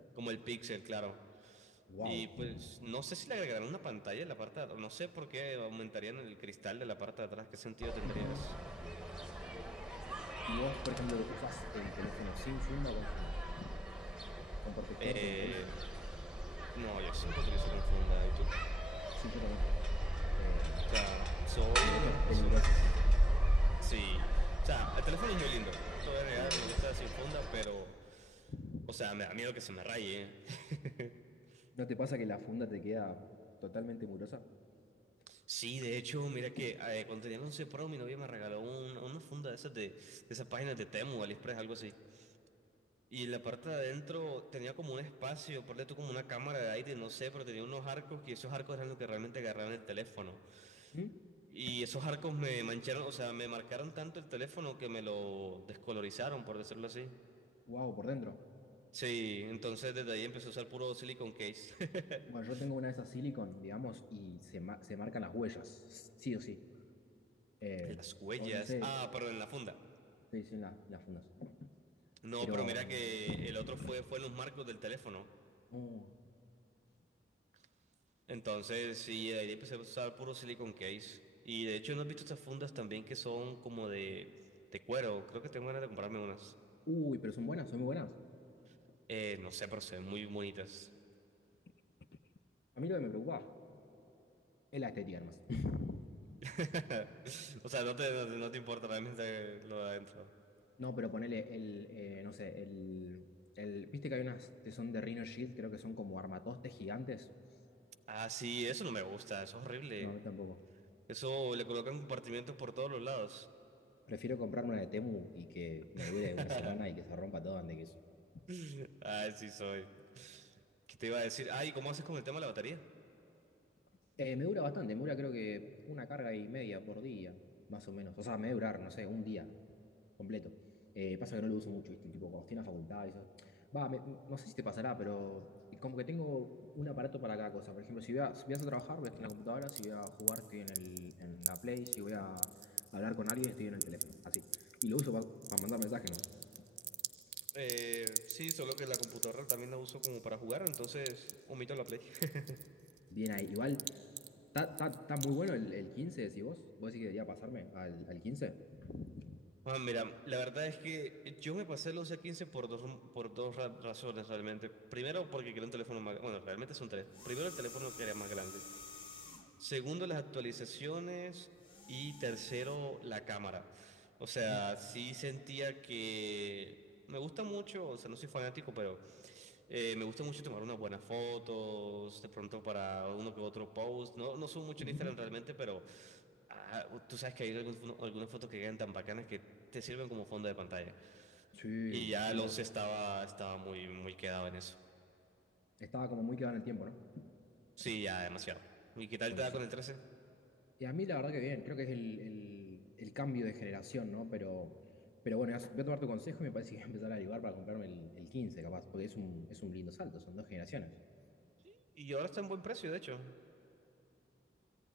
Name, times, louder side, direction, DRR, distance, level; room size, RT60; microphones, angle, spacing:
voice 1, 0.2-1.2 1.4-8.5 15.0-15.7 16.8-18.5 20.9-22.7 23.8-28.5 28.9-31.1 31.5-31.6 35.3-42.3 43.1-51.0 51.5-57.1 58.9-62.2 62.5-62.6 67.8-69.7 72.2-75.3 78.3-81.2 81.4-84.3 84.9-86.5 89.1-90.9 96.4-100.3 108.1-110.2 111.1-113.5 116.0-116.7 118.5-119.9 120.1-120.6 120.9-122.8 147.5-152.6 159.7-168.6 169.6-171.5 171.9-176.7 177.1-186.2 186.5-189.4 189.7-191.4 191.9-194.8 197.8-198.6 199.0-200.0 211.6-213.3, right 3 dB, 40° right, 13 dB, 0.5 m, -42 dB
voice 2, 1.9-2.6 8.0-8.4 10.5-13.7 14.6-15.6 19.2-19.7 20.4-20.9 21.8-23.0 26.4-26.7 28.5-28.9 31.7-33.2 33.6-34.5 36.6-36.7 50.9-51.2 57.7-58.4 62.3-66.6 67.6-68.0 68.4-68.9 70.3-71.7 72.4-73.0 73.3-73.9 75.7-76.1 86.9-88.2 92.8-93.5 94.7-96.4 100.8-103.3 103.6-107.3 110.0-110.6 114.1-117.9 124.2-127.4 127.7-129.5 130.2-130.6 130.9-133.3 133.7-142.5 142.9-144.5 144.8-146.2 153.1-153.9 154.5-158.6 158.8-159.4 169.3-169.4 174.5-174.6 184.8-185.1 191.5-192.5 195.8-197.3 199.3-199.4 200.8-204.7 205.2-210.9, left 3 dB, 60° left, 12 dB, 0.6 m, -41 dB
sound 1, 7.8-27.6, equal, 5° right, 0.7 m, -35 dB
sound 2, 138.5-139.3 139.6-140.4 140.7-141.1 141.4-142.8 143.1-143.5 143.8-149.5 149.9-150.2 150.5-151.4 151.8-153.0 153.3-153.9 154.2-154.3 154.6-155.5, right 14 dB, 85° right, 0.6 m, -38 dB
sound 3, 167.0-169.6 171.4-172.8, left 4 dB, 30° left, 1.1 m, -51 dB
22.5 x 14.5 x 9.5 m, 3.0 s
head